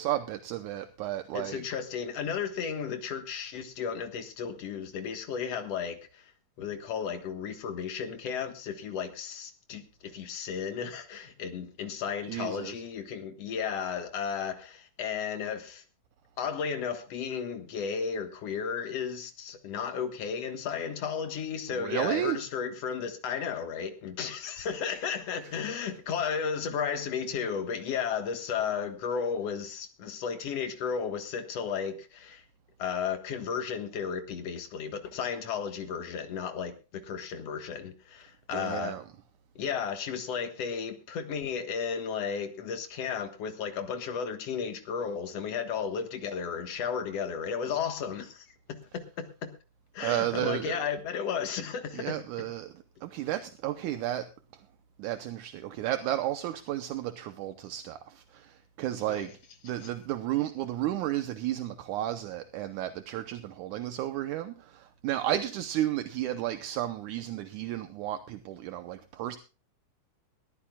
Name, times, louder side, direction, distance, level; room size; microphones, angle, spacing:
voice 1, 0.0-1.6 12.2-12.8 21.7-22.4 38.5-39.0 50.0-50.8 51.9-52.7 53.0-54.3 54.5-54.6 55.0-59.3 59.6-69.4, right 13 dB, 75° right, 2.2 m, -33 dB
voice 2, 1.3-6.3 6.6-15.8 16.4-32.4 32.8-39.0 39.6-48.5 48.9-49.5 49.9-52.2 59.1-59.3, left 6 dB, 55° left, 2.4 m, -34 dB
21.0 x 14.5 x 2.4 m
omnidirectional pair, 3.7 m